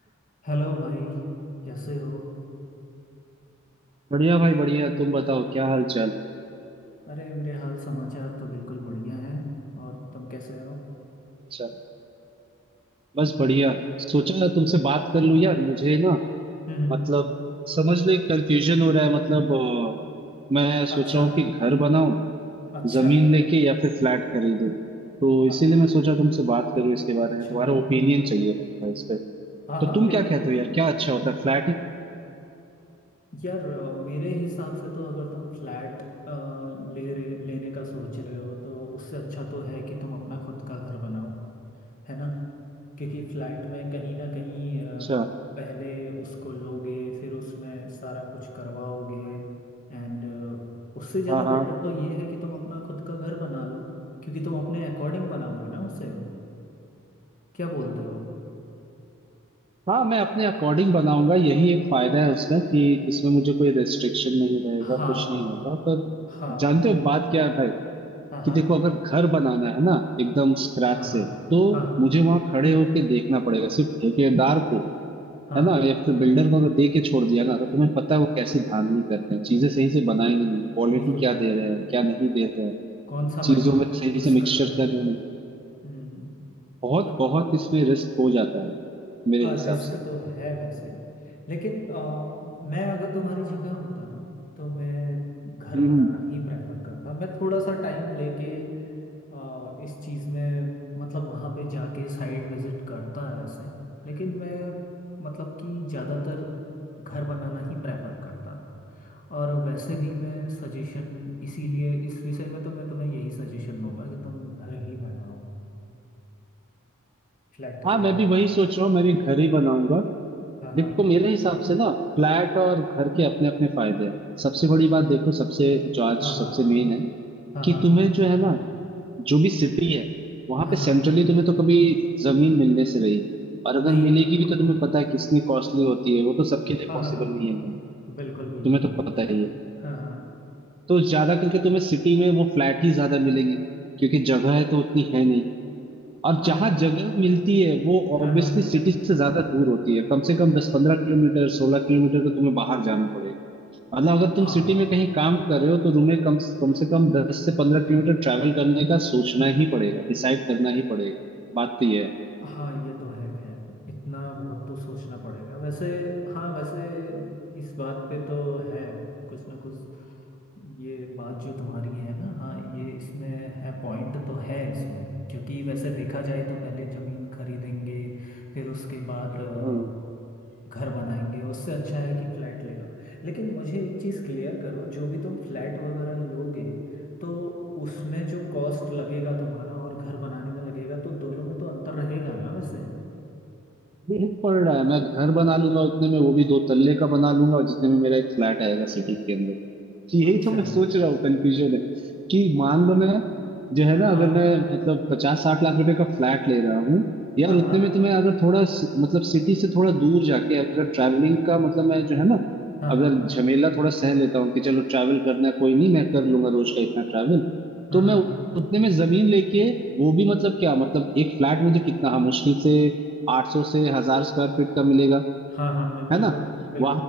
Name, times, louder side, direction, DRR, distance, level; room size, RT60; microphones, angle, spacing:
voice 1, 0.4-1.2 1.7-2.2 7.1-9.5 9.8-10.8 16.7-17.0 20.9-21.3 22.7-23.2 25.5-25.6 27.5-27.6 29.7-30.2 30.5-30.8 33.3-41.3 42.1-42.3 43.0-45.1 45.6-49.4 49.9-50.7 51.0-53.9 54.2-56.2 57.5-58.2 64.8-65.5 66.3-66.7 68.3-68.7 70.9-71.2 71.7-72.0 75.5-75.7 80.9-81.3 83.1-83.7 84.1-85.0 85.8-86.3 87.1-87.3 89.4-91.0 91.5-94.2 94.6-98.7 99.3-103.7 104.0-104.8 105.2-106.5 107.0-108.6 109.0-115.5 117.6-118.1 120.6-120.9 126.2-126.5 127.5-127.9 128.5-128.6 130.6-131.0 133.8-134.1 134.6-134.7 136.9-137.3 138.1-138.9 139.8-140.2 146.3-146.6 148.2-148.6 154.4-154.7 162.4-167.3 167.5-169.0 169.3-169.8 170.6-179.9 180.7-186.8 187.2-192.9 200.4-200.7 203.9-204.3 207.4-207.8 212.8-213.2 217.9-218.2 225.5-227.0, left 1 dB, 40° left, 2 dB, 1.8 m, -32 dB
voice 2, 4.1-6.1 11.5-11.7 13.1-13.8 14.1-16.2 17.1-17.3 17.7-20.0 20.5-22.2 22.8-24.7 25.2-28.6 28.8-29.2 29.9-31.8 45.1-45.3 51.3-51.6 59.9-66.0 66.6-67.7 68.5-74.8 75.5-82.7 83.4-85.2 86.8-88.8 89.3-89.8 95.7-96.1 117.8-120.0 120.7-127.1 127.6-128.6 129.3-130.1 130.5-133.2 133.6-137.8 138.6-139.5 140.9-143.6 144.0-145.4 146.2-153.3 153.9-161.2 161.5-162.1 179.6-179.9 194.1-199.5 200.1-201.8 202.3-203.2 203.7-207.0 207.4-212.4 212.9-217.4 217.9-218.2 218.5-223.0 223.3-225.2 226.1-226.3 226.8-227.0, right 2 dB, 25° right, 9 dB, 0.5 m, -21 dB
12.5 x 12.0 x 8.2 m, 2.8 s
head